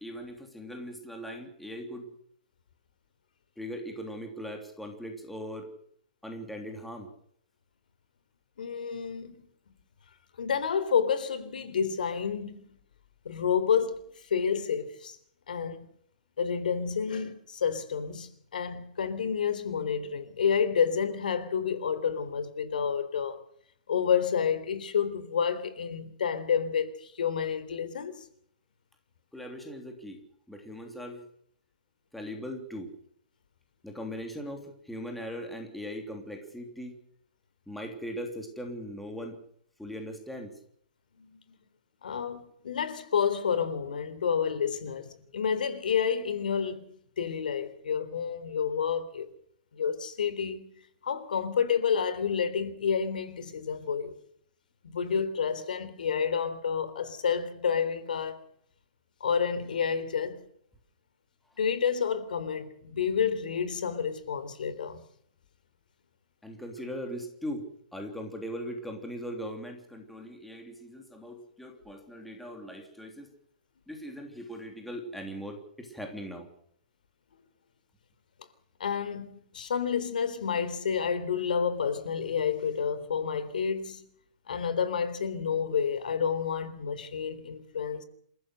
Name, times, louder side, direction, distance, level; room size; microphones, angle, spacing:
voice 1, 0.0-2.1 3.6-5.7 6.2-7.1 29.3-30.2 30.5-31.2 32.1-32.9 33.8-36.9 37.7-39.4 39.8-40.6 66.4-73.3 73.9-76.5, equal, ahead, 3.2 m, -39 dB
voice 2, 8.6-9.4 10.4-12.6 13.3-14.0 14.3-15.2 15.5-15.9 16.4-23.4 23.9-28.2 41.2-41.3 42.0-46.9 47.2-49.3 49.7-50.6 51.0-54.1 54.8-58.4 59.2-60.4 61.6-65.0 78.8-84.0 84.5-88.0, left 7 dB, 85° left, 3.7 m, -29 dB
28.0 x 15.0 x 6.5 m
hypercardioid pair, 170°, 4 cm